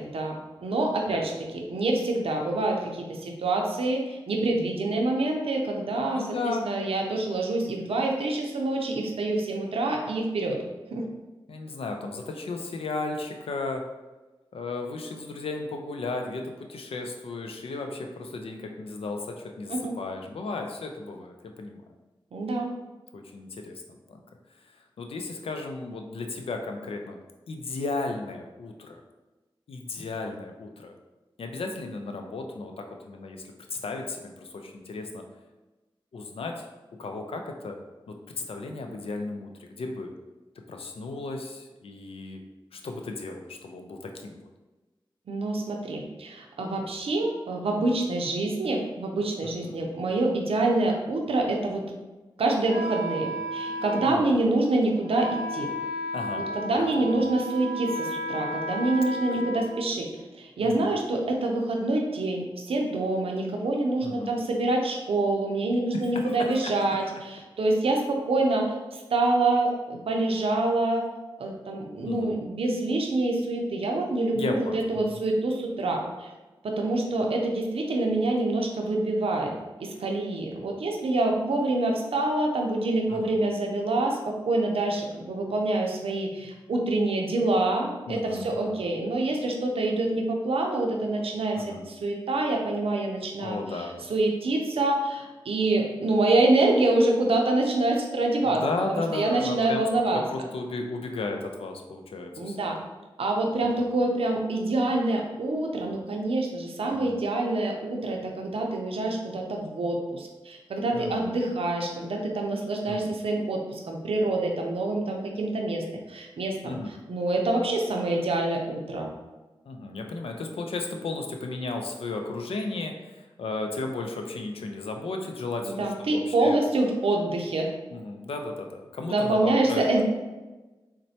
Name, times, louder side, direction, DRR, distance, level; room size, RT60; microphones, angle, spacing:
voice 1, 0.0-1.3 1.7-10.6 10.9-11.1 19.7-19.9 22.3-22.7 45.3-51.8 52.4-55.7 56.3-60.1 60.4-71.1 71.4-76.3 76.6-79.5 79.8-98.6 98.9-100.2 102.4-102.8 103.2-119.1 125.6-127.7 129.1-130.0, right 2 dB, 80° right, 1 dB, 0.5 m, -26 dB
voice 2, 6.1-6.7 11.5-13.8 14.5-21.8 23.1-24.2 24.6-27.2 27.5-29.0 29.7-30.9 31.4-33.4 33.7-35.2 36.1-36.7 37.0-37.8 38.1-40.1 40.7-42.4 42.7-44.4 49.4-49.8 54.0-54.4 56.1-56.4 56.7-57.2 59.3-59.5 60.6-60.9 64.0-64.3 65.9-66.6 67.0-67.1 72.0-72.3 74.3-75.2 83.1-83.4 88.1-88.8 91.5-91.9 93.4-94.0 98.4-102.7 103.6-103.7 106.9-107.2 110.9-111.3 112.9-113.1 116.6-116.9 119.6-126.6 127.9-129.8, left 3 dB, 80° left, 4 dB, 0.4 m, -34 dB
Wind instrument woodwind instrument, 52.7-60.4, equal, 5° right, 1.3 m, -34 dB
4.1 x 2.1 x 2.7 m, 1.2 s
cardioid pair, 45°, 10 cm